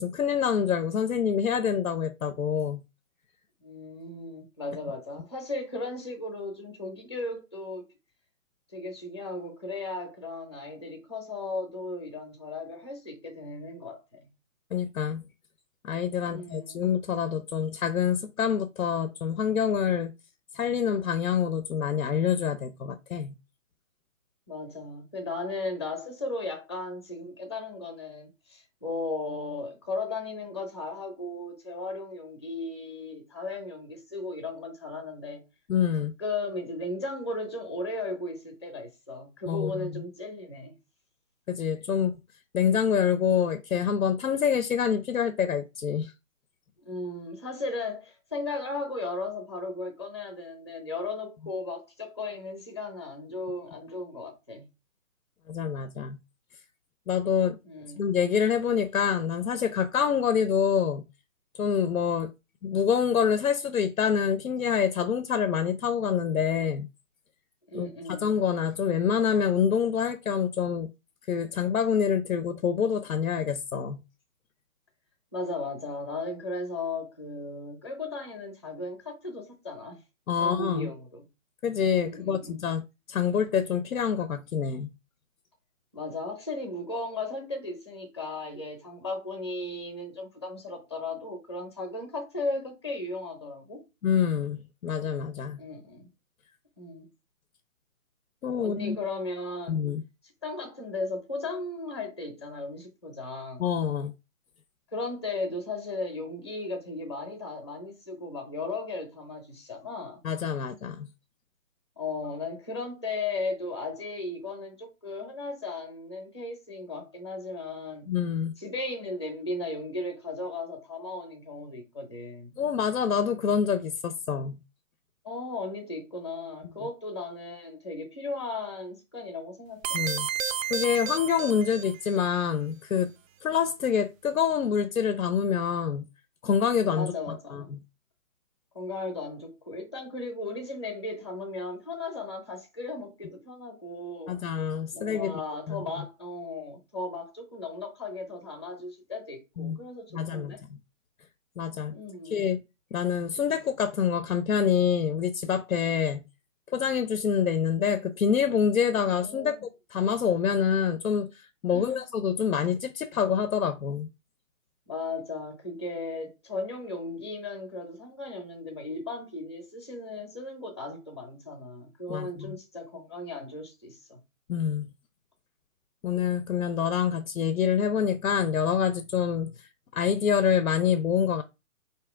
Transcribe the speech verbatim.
좀 큰일 나는 줄 알고 선생님이 해야 된다고 했다고. 음 맞아, 맞아. 사실 그런 식으로 좀 조기 교육도 되게 중요하고 그래야 그런 아이들이 커서도 이런 절약을 할 수 있게 되는 것 같아. 그니까 아이들한테 음. 지금부터라도 좀 작은 습관부터 좀 환경을 살리는 방향으로 좀 많이 알려줘야 될 것 같아. 맞아. 그 나는 나 스스로 약간 지금 깨달은 거는 뭐 걸어 다니는 거 잘하고 재활용 용기, 다회용 용기 쓰고 이런 건 잘하는데 음. 가끔 이제 냉장고를 좀 오래 열고 있을 때가 있어. 그 어, 부분은 좀 찔리네. 그지. 좀 냉장고 열고 이렇게 한번 탐색의 시간이 필요할 때가 있지. 음, 사실은 생각을 하고 열어서 바로 그걸 꺼내야 되는데 열어놓고 막 뒤적거리는 시간은 안 좋은 안 좋은 것 같아. 맞아, 맞아. 나도 음, 지금 얘기를 해보니까 난 사실 가까운 거리도 좀 뭐 무거운 거를 살 수도 있다는 핑계하에 자동차를 많이 타고 갔는데 좀 음, 음. 자전거나 좀 웬만하면 운동도 할 겸 좀 그 장바구니를 들고 도보도 다녀야겠어. 맞아, 맞아. 나는 그래서 그 끌고 다니는 작은 카트도 샀잖아. 아, 장보기용으로. 그지. 음, 그거 음. 진짜 장볼 때 좀 필요한 것 같긴 해. 맞아. 확실히 무거운 걸 살 때도 있으니까 이게 장바구니는 좀 부담스럽더라도 그런 작은 카트가 꽤 유용하더라고. 음, 맞아, 맞아. 음, 음, 음. 또 언니 우리, 그러면 음, 식당 같은 데서 포장할 때 있잖아, 음식 포장. 어, 그런 때에도 사실 용기가 되게 많이 다 많이 쓰고 막 여러 개를 담아주시잖아. 맞아, 맞아. 어, 난 그런 때에도 아직 이거는 조금 흔하지 않는 케이스인 것 같긴 하지만 음. 집에 있는 냄비나 용기를 가져가서 담아오는 경우도 있거든. 어, 맞아. 나도 그런 적 있었어. 어, 언니도 있구나. 그것도 나는 되게 필요한 습관이라고 생각해. 음. 그게 환경 문제도 있지만 그 플라스틱에 뜨거운 물질을 담으면 건강에도 안 맞아, 좋잖아. 맞아. 건강에도 안 좋고. 일단 그리고 우리 집 냄비에 담으면 편하잖아. 다시 끓여 먹기도 편하고. 맞아. 쓰레기도. 뭔가 더 많고. 막, 어, 더 막 조금 넉넉하게 더 담아주실 때도 있고. 음, 그래서 맞아, 좋던데? 맞아. 맞아. 음, 특히 나는 순댓국 같은 거 간편히 우리 집 앞에 포장해 주시는 데 있는데 그 비닐봉지에다가 음, 순댓국 담아서 오면은 좀 먹으면서도 좀 많이 찝찝하고 하더라고. 맞아. 그게 전용 용기면 그래도 상관이 없는데 막 일반 비닐 쓰시는, 쓰는 곳 아직도 많잖아. 그거는 맞아. 좀 진짜 건강에 안 좋을 수도 있어. 음. 오늘 그러면 너랑 같이 얘기를 해보니까 여러 가지 좀 아이디어를 많이 모은 것 같아.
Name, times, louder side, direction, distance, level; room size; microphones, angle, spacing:
voice 1, 0.0-2.8 14.7-15.2 15.8-20.1 20.5-23.4 35.7-36.1 39.5-40.0 41.5-42.2 42.5-46.1 55.5-56.2 57.1-57.6 58.0-61.0 61.6-62.3 62.6-66.9 67.7-70.9 71.3-74.0 80.3-80.9 81.6-82.8 83.1-84.9 94.0-95.6 98.4-99.0 99.7-100.0 103.6-104.1 110.2-111.1 118.1-118.5 122.6-124.6 129.9-130.3 130.7-133.1 133.4-136.1 136.4-137.1 137.5-137.8 144.3-145.4 145.7-145.8 149.6-149.8 150.1-150.6 151.6-151.9 152.3-152.6 152.9-156.3 156.7-159.6 159.9-164.1 172.1-172.6 174.5-174.9 176.0-181.4, left 7 dB, 85° left, 0.7 m, -26 dB
voice 2, 3.6-7.9 8.7-14.3 16.3-16.8 24.5-35.4 35.9-40.8 46.8-54.7 57.6-58.0 67.7-68.3 75.3-80.0 80.4-81.3 82.0-82.6 85.9-93.8 95.6-96.1 96.8-97.0 98.6-99.8 100.4-103.6 104.9-110.2 112.0-118.1 118.6-122.6 125.2-130.1 136.9-137.7 138.7-144.4 144.9-150.6 151.9-152.4 159.0-159.6 161.7-162.0 164.9-174.2, left 2 dB, 20° left, 0.7 m, -36 dB
sound 1, 129.8-132.2, right 7 dB, 70° right, 0.5 m, -32 dB
4.6 x 2.9 x 3.4 m
hypercardioid pair, 170°, 41 cm